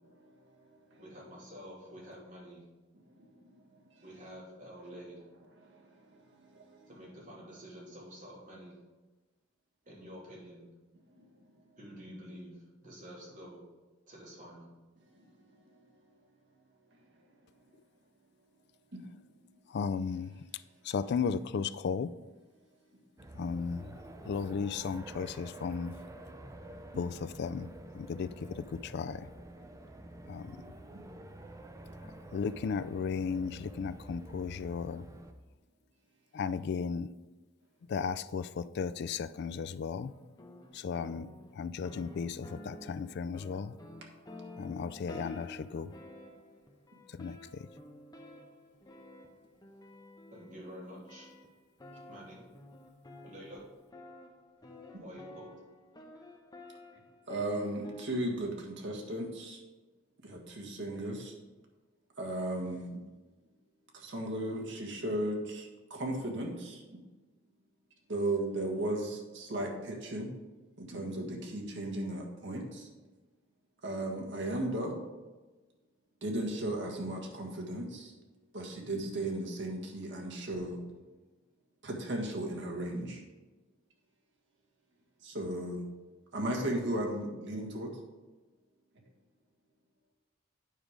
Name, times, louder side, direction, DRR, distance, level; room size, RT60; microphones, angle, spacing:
voice 1, 1.0-2.6 4.0-5.2 6.9-8.8 9.9-10.7 11.8-13.6 14.1-14.7 50.3-51.3 52.1-52.4 53.2-53.6 54.9-55.5, equal, 40° right, -5 dB, 2.8 m, -48 dB
voice 2, 3.1-3.5 3.9-4.0 5.6-6.9 11.2-11.3 18.9-19.0 57.3-59.6 60.2-61.4 62.2-63.0 63.9-66.8 68.1-70.3 70.8-72.9 73.8-75.0 76.2-78.1 78.5-80.8 81.8-83.2 85.2-85.9 86.3-87.9, right 1 dB, 65° right, 0 dB, 1.6 m, -36 dB
voice 3, 19.7-20.4 20.8-22.1 23.3-24.0 24.2-25.9 26.9-27.7 27.9-29.3 30.3-30.6 32.3-35.1 36.3-37.1 37.9-40.1 40.7-41.3 41.5-43.8 44.6-45.9 47.1-47.7, left 5 dB, 55° left, 14 dB, 0.3 m, -35 dB
sound 1, 23.2-35.3, right 1 dB, 15° right, 0.5 m, -49 dB
sound 2, 40.1-58.1, left 1 dB, 20° left, 0.9 m, -51 dB
9.2 x 4.8 x 5.1 m, 1.2 s
head